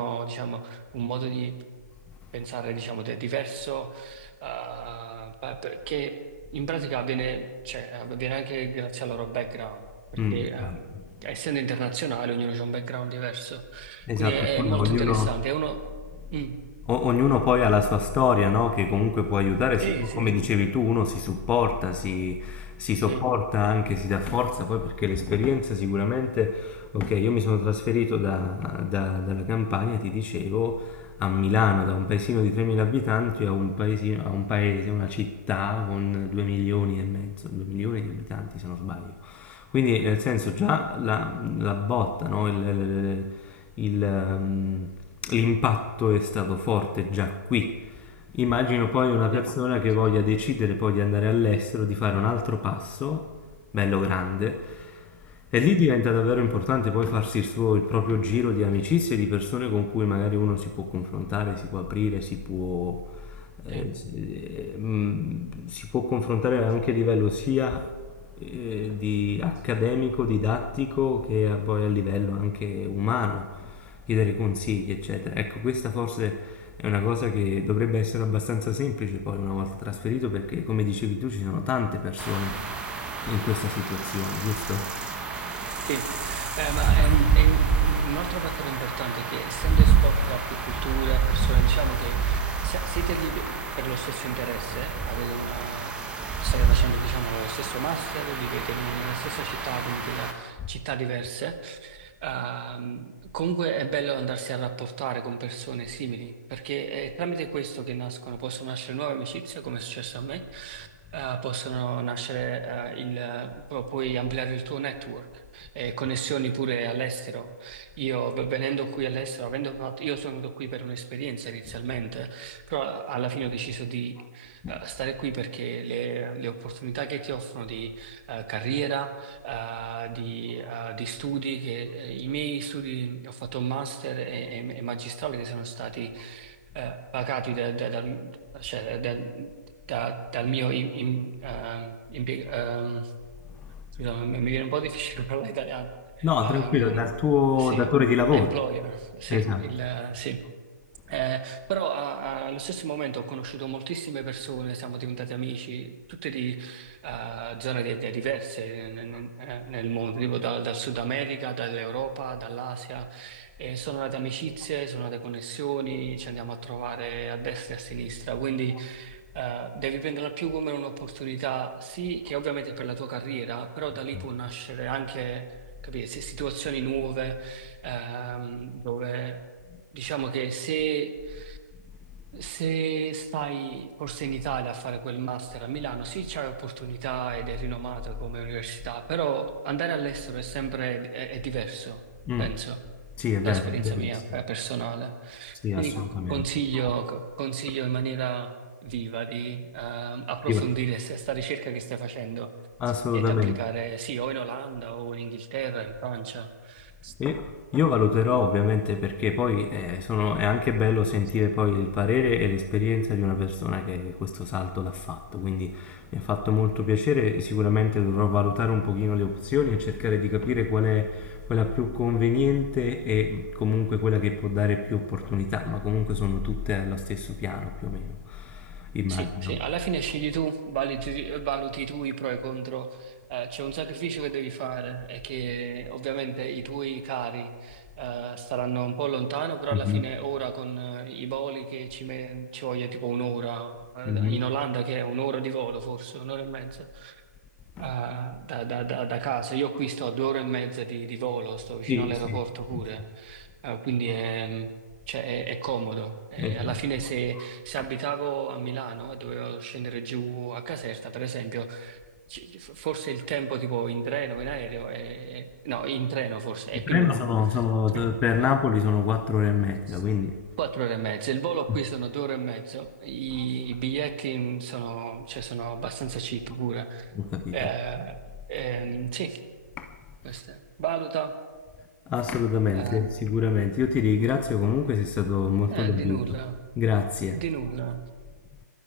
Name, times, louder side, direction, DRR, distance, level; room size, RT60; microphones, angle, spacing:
voice 1, 0.0-1.5 2.3-6.2 6.5-9.9 10.1-10.9 11.2-15.8 16.3-16.6 19.8-20.4 23.1-23.3 49.3-49.5 55.6-55.7 63.7-63.9 85.8-95.9 96.2-110.9 111.1-139.5 139.9-143.1 144.0-145.9 146.2-147.1 147.5-147.9 148.3-150.4 151.1-175.5 175.8-179.4 179.9-181.6 182.3-192.0 192.4-192.8 193.4-198.5 198.8-202.5 203.1-207.1 229.1-247.2 247.8-254.7 255.1-262.0 262.3-267.2 267.5-267.6 267.9-268.1 269.9-270.0 270.6-277.1 277.5-278.2 278.5-279.4 280.2-281.3 282.7-283.2 285.7-286.6 287.3-288.0, right 8 dB, 35° right, 10 dB, 1.1 m, -31 dB
voice 2, 10.1-11.3 14.1-15.3 16.9-44.9 45.2-53.3 53.7-67.9 68.4-82.9 83.3-84.9 93.4-93.6 100.6-100.7 124.6-124.8 143.6-143.7 146.2-148.5 149.3-149.7 174.1-174.2 192.3-192.6 193.2-194.4 195.6-196.5 196.7-196.8 200.5-200.7 202.8-203.6 207.2-229.6 239.7-240.1 244.1-244.4 247.8-247.9 251.9-252.4 252.7-252.9 256.4-256.8 257.8-257.9 266.7-270.3 271.7-271.8 273.4-273.5 277.1-277.7 279.8-279.9 280.3-280.4 282.1-286.4 286.8-287.4, left 7 dB, 15° left, 8 dB, 0.6 m, -26 dB
sound 1, 82.2-100.3, right 7 dB, 10° right, 1.1 m, -25 dB
22.5 x 10.0 x 4.8 m, 1.5 s
figure-of-eight pair, 130°, 10 cm